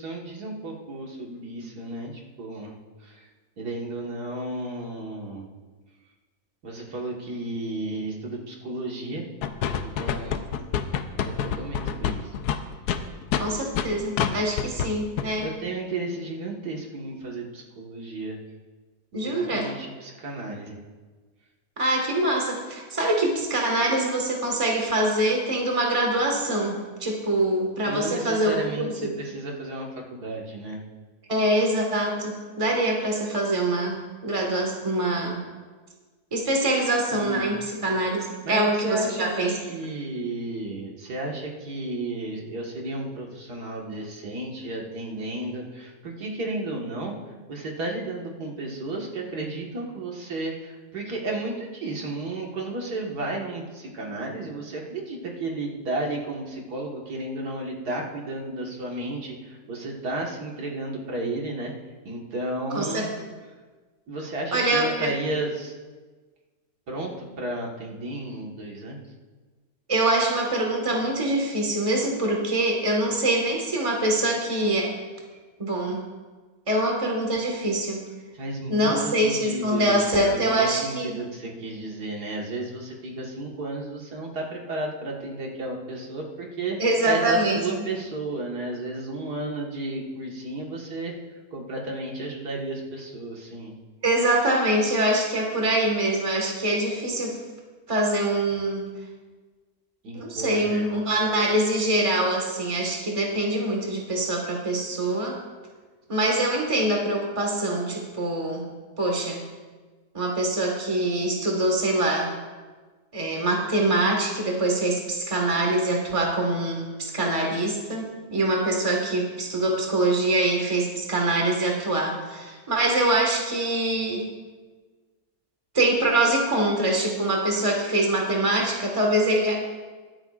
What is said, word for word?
Então diz um pouco sobre isso, né? Tipo, querendo ou não, você falou que estuda psicologia, então é totalmente sobre isso. Com certeza, acho que sim, Eu né? tenho um interesse gigantesco em fazer psicologia, Jura? principalmente psicanálise. Ah, que massa. Sabe que psicanálise você consegue fazer tendo uma graduação? Tipo, para Não você fazer o necessariamente você curso? precisa fazer uma faculdade, né? É, exato. Daria para você fazer uma graduação, uma especialização, né, em Sim. psicanálise. É Mas algo que você você acha já fez? que você acha que eu seria um profissional decente atendendo? Porque querendo ou não, você está lidando com pessoas que acreditam que você, porque é muito disso. um- Quando você vai num psicanálise, você acredita que ele tá ali como psicólogo, querendo ou não, ele tá cuidando da sua mente, você tá se entregando para ele, né? Com Então, cer- você acha que eu Olha, estaria pronto para atender em dois anos? eu acho uma pergunta muito difícil, mesmo porque eu não sei nem se uma pessoa que é... Bom, é uma pergunta difícil. Faz Não muito sei te sentido responder ao isso, certo. faz Eu muito acho sentido que o que você quis dizer, né? Às vezes você fica cinco anos, você não está preparado para atender aquela pessoa porque é da sua exatamente. pessoa, né? Às vezes um ano de cursinho você completamente ajudaria as pessoas, sim. Exatamente, eu acho que é por aí mesmo. Eu acho que é difícil fazer um, não Impor, sei, né? um- uma análise geral assim. Acho que depende muito de pessoa para pessoa, mas eu entendo a preocupação, tipo, poxa, uma pessoa que estudou, sei lá, é, matemática e depois fez psicanálise e atuar como um psicanalista, e uma pessoa que estudou psicologia e fez psicanálise e atuar. Mas eu acho que tem prós e contras, tipo, uma pessoa que fez matemática, talvez ele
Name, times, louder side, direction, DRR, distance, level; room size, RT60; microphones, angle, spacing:
voice 1, 0.0-2.1 2.4-2.8 3.0-3.3 3.6-5.5 6.6-9.2 9.8-10.4 11.2-12.3 15.4-18.4 19.1-20.8 27.8-30.8 37.1-37.6 38.4-47.2 47.5-61.7 62.1-63.1 64.1-65.7 66.9-69.0 78.3-86.8 87.1-91.1 91.5-93.7 100.0-100.8, right 2 dB, 80° right, -1 dB, 2.1 m, -33 dB
sound 1, 9.4-13.9 14.2-14.3 14.6-14.9 15.2-15.3, left 8 dB, 80° left, 1.2 m, -26 dB
voice 2, 13.4-15.5 19.1-19.7 21.8-29.1 31.3-35.4 36.3-39.5 62.7-63.1 64.5-65.1 69.9-74.9 75.6-76.0 76.7-78.0 78.7-81.2 86.8-87.6 94.0-97.4 97.9-98.9 100.1-105.4 106.1-108.6 109.0-109.4 110.1-112.3 113.1-124.2 125.7-129.6, right 1 dB, 20° right, 0 dB, 1.6 m, -24 dB
23.5 x 8.9 x 2.5 m, 1.4 s
omnidirectional pair, 1.7 m